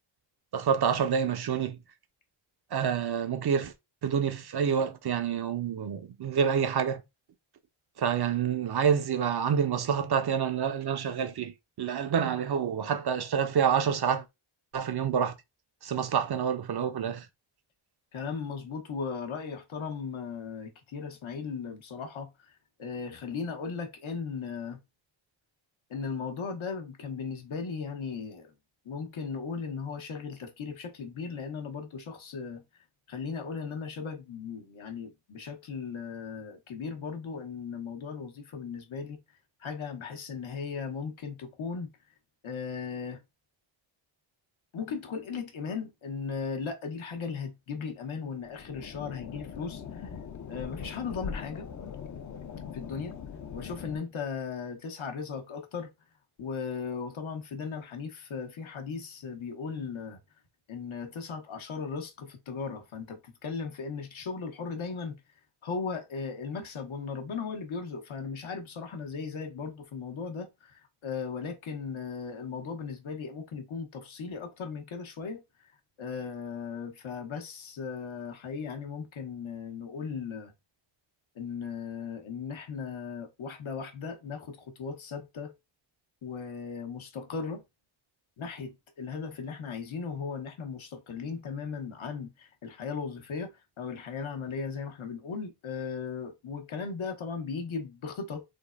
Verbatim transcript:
اتأخرت عشر دقايق يمشوني. آه ممكن يرفدوني في أي وقت يعني، ومن غير أي حاجة. فيعني عايز يبقى عندي المصلحة بتاعتي أنا اللي أنا شغال فيها، اللي قلبان عليها، وحتى أشتغل فيها عشر ساعات في اليوم براحتي، بس مصلحتي أنا برضه في الأول وفي الآخر. كلام مظبوط ورأي يحترم آه، كتير يا اسماعيل بصراحة. آه، خليني اقول لك ان ان الموضوع ده كان بالنسبة لي يعني ممكن نقول ان هو شاغل تفكيري بشكل كبير، لان انا برضو شخص آه، خليني اقول ان انا شبه يعني بشكل آه، كبير برضو، ان موضوع الوظيفة بالنسبة لي حاجة بحس ان هي ممكن تكون آه، ممكن تكون قلة إيمان. إن لأ دي الحاجة اللي هتجيب لي الأمان، وإن آخر الشهر هيجيلي فلوس. آه، مفيش حد ضامن حاجة في الدنيا. وبشوف ان انت تسعى لرزقك اكتر. و- وطبعا في ديننا الحنيف في حديث بيقول ان تسعة اعشار الرزق في التجارة. فانت بتتكلم في ان الشغل الحر دايما هو آه، المكسب، وان ربنا هو اللي بيرزق. فانا مش عارف بصراحة، انا زي زيك برضو في الموضوع ده. آه، ولكن آه، الموضوع بالنسبة لي ممكن يكون تفصيلي اكتر من كده شوية. آه، فبس آه، حقيقي يعني ممكن آه، نقول ان ان احنا واحده واحده ناخد خطوات ثابته ومستقره ناحيه الهدف اللي احنا عايزينه، وهو ان احنا مستقلين تماما عن الحياه الوظيفيه او الحياه العمليه زي ما احنا بنقول. آه، والكلام ده طبعا بيجي بخطط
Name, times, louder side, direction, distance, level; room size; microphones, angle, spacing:
voice 1, 0.5-1.8 2.7-3.7 4.0-7.0 8.0-14.2 14.7-15.4 15.8-17.3, right 7 dB, 50° right, 0.5 m, -27 dB
voice 2, 18.1-22.5 22.8-24.8 25.9-28.5 28.8-32.6 33.1-39.2 39.6-41.9 42.4-43.2 44.7-50.1 50.5-51.7 52.7-53.2 53.5-55.9 56.4-60.2 60.7-65.2 65.6-75.4 76.0-80.5 81.4-85.5 86.2-87.6 88.4-98.4, left 5 dB, 70° left, 0.9 m, -37 dB
Under the waterfall, 48.5-54.0, left 7 dB, 40° left, 0.5 m, -41 dB
3.5 x 2.1 x 2.4 m
cardioid pair, 55°, 50 cm